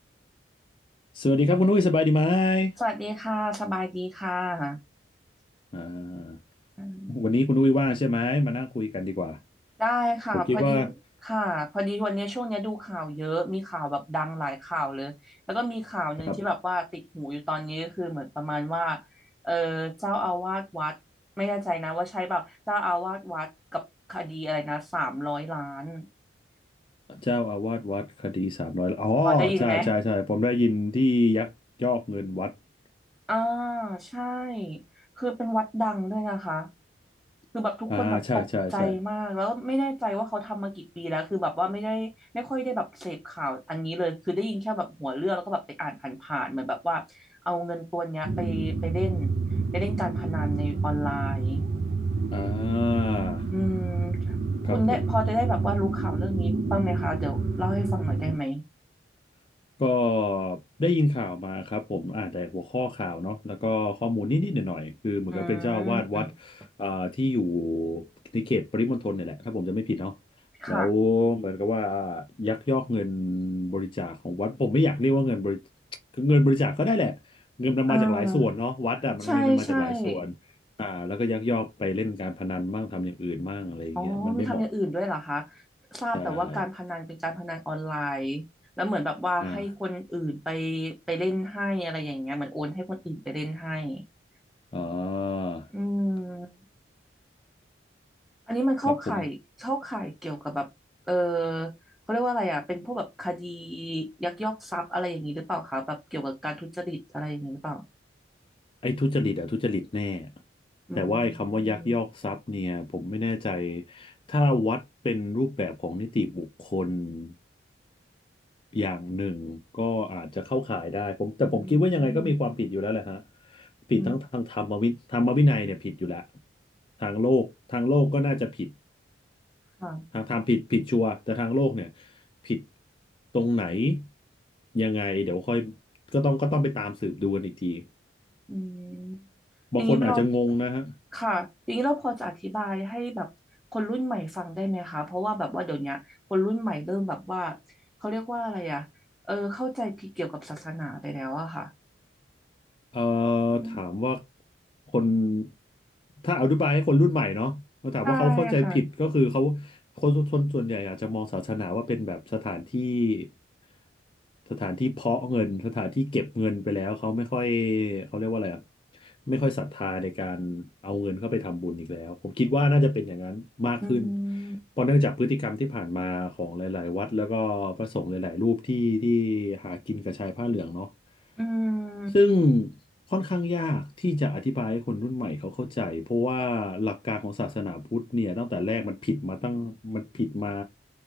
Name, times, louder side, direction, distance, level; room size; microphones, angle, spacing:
voice 1, 1.1-2.7 5.7-6.4 7.1-9.4 10.3-10.9 16.3-16.4 27.1-31.5 31.8-32.5 37.9-38.9 52.3-53.5 54.6-55.0 59.8-68.1 68.3-70.1 70.7-75.6 76.1-80.3 80.8-84.6 86.1-86.6 89.4-89.6 94.7-95.7 98.9-99.2 108.8-110.3 111.0-117.3 118.7-123.2 123.5-126.3 127.0-128.7 130.1-132.1 132.4-132.6 133.3-134.1 134.7-135.7 136.1-137.8 139.7-140.9 152.9-154.2 154.9-155.5 156.2-163.3 164.5-168.6 169.0-174.1 174.8-180.9 182.1-182.7 183.1-190.6, left 2 dB, 25° left, 0.4 m, -26 dB
voice 2, 2.8-4.8 6.8-7.2 9.8-10.9 11.2-19.0 19.4-21.0 21.4-23.8 24.1-26.1 29.2-29.9 33.3-34.8 35.2-36.7 37.5-38.5 38.7-49.3 49.7-51.6 53.5-54.4 54.6-58.6 65.3-66.3 70.6-70.9 77.9-78.5 79.2-80.2 84.0-85.6 85.9-88.5 88.8-94.0 95.7-96.5 98.5-100.7 101.1-101.7 102.1-107.8 110.9-112.0 121.4-122.3 123.9-124.2 129.8-130.1 138.5-139.2 139.8-140.2 141.1-143.3 143.7-146.0 146.3-147.6 148.0-148.9 149.3-151.7 153.6-153.8 158.0-158.8 173.8-174.6 181.4-182.1, equal, ahead, 0.7 m, -30 dB
sound 1, 48.2-58.4, right 3 dB, 55° right, 0.5 m, -28 dB
4.4 x 3.5 x 3.2 m
head